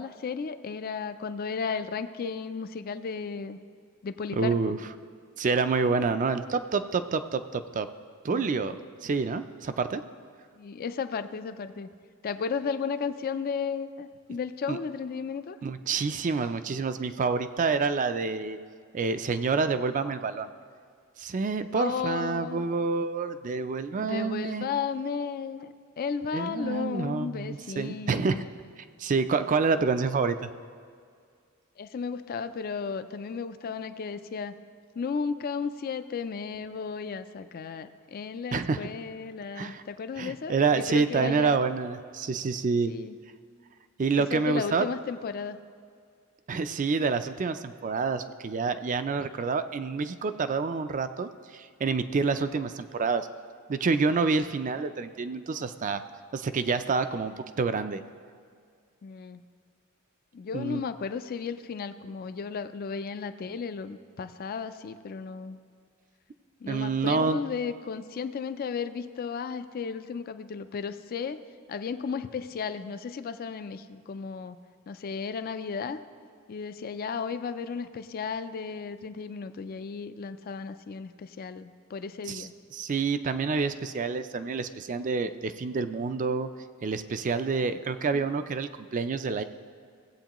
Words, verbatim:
la serie era cuando era el ranking musical de, de Policarpo. Uf. Sí, era muy buena, ¿no? El top, top, top, top, top, top, top. Tulio. Sí, ¿no? Esa parte. Y esa parte, esa parte. ¿Te acuerdas de alguna canción de, del show de treinta y un minutos? Muchísimas, muchísimas. Mi favorita era la de eh, Señora, devuélvame el balón. Sí, por Oh, favor, devuélvame devuélvame el el balón, balón. Sí. vecino. Sí, ¿cuál, cuál era tu canción favorita? Ese me gustaba, pero también me gustaba una que decía, nunca un siete me voy a sacar en la escuela. ¿Te acuerdas de esa? Era, Que sí, creo que era también era la... buena. Sí, sí, sí. Sí, Y lo esa que es me de las últimas gustaba, temporadas. sí, de las últimas temporadas, porque ya, ya no lo recordaba. En México tardaron un rato en emitir las últimas temporadas. De hecho, yo no vi el final de treinta y un minutos hasta, hasta que ya estaba como un poquito grande. Mm. Yo no me Mm, acuerdo si vi el final, como yo la- lo veía en la tele, lo pasaba así, pero no, no me mm, acuerdo No, de conscientemente haber visto, ah, este es el último capítulo, pero sé, habían como especiales, no sé si pasaron en México, como, no sé, era Navidad y decía, ya, hoy va a haber un especial de treinta y un minutos y ahí lanzaban así un especial por ese día. sí, también había especiales, también el especial de, de Fin del Mundo, el especial de, creo que había uno que era el cumpleaños del año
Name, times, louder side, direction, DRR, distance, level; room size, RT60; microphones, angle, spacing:
voice 1, 0.0-3.6 4.0-4.8 8.3-8.8 10.6-11.9 12.2-15.6 21.7-22.6 24.0-28.4 31.8-34.5 35.0-41.6 42.9-43.2 44.3-45.6 59.0-59.4 60.3-65.6 66.6-71.4 71.7-74.6 74.9-76.0 76.5-82.5, left 5 dB, 45° left, 11 dB, 0.4 m, -34 dB
voice 2, 4.4-4.8 5.4-7.9 8.2-8.8 9.0-10.0 14.7-14.8 15.6-18.6 18.9-20.5 21.2-24.7 26.3-28.5 28.8-30.5 38.5-38.9 39.5-39.8 40.2-42.9 44.0-44.9 46.5-53.3 53.7-56.0 56.3-58.0 60.5-60.8 66.7-67.4 82.3-86.5 86.8-89.4, right 4 dB, 35° right, 10 dB, 0.4 m, -28 dB
17.0 x 8.1 x 3.0 m, 2.1 s
head